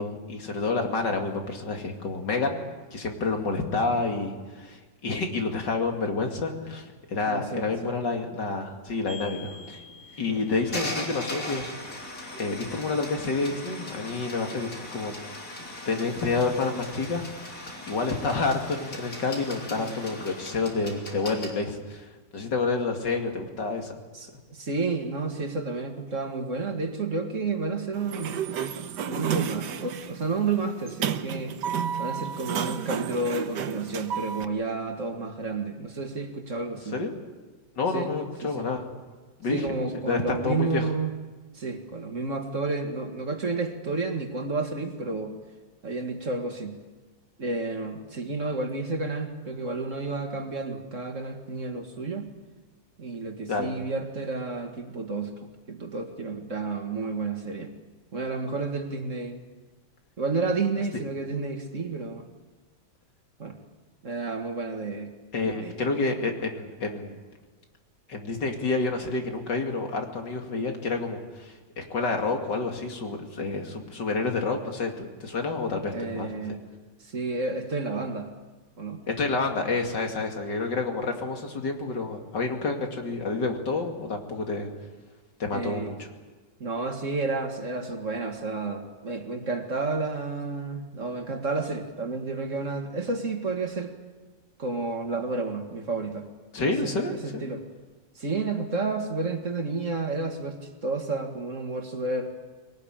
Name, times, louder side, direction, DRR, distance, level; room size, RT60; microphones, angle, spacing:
voice 1, 0.0-2.6 2.9-4.8 5.0-9.8 10.2-11.7 12.3-15.1 15.8-22.0 22.3-23.9 36.9-37.1 37.8-38.8 39.4-39.6 40.1-40.9 53.5-53.7 65.3-67.1 68.1-76.3 79.1-84.7 85.4-86.1 96.5-97.4, left 3 dB, 80° left, 3 dB, 3.1 m, -29 dB
voice 2, 7.3-8.0 10.3-10.5 19.8-19.9 24.1-28.3 29.1-31.5 32.0-37.0 37.9-38.1 38.4-38.7 39.5-41.1 41.5-45.3 45.8-46.8 47.4-52.3 53.0-57.7 58.1-59.4 60.2-62.3 63.4-63.6 64.0-65.1 65.4-65.7 75.9-76.6 77.0-78.3 78.8-79.0 85.5-85.9 86.6-93.9 94.6-96.3 96.6-97.6 98.2-102.3, right 3 dB, 45° right, 4 dB, 2.3 m, -31 dB
sound 1, 9.1-21.5, left 1 dB, 50° left, 4.1 m, -39 dB
Sliding door, 27.9-34.5, right 8 dB, 75° right, 1.6 m, -32 dB
22.5 x 18.5 x 9.0 m, 1.3 s
omnidirectional pair, 1.9 m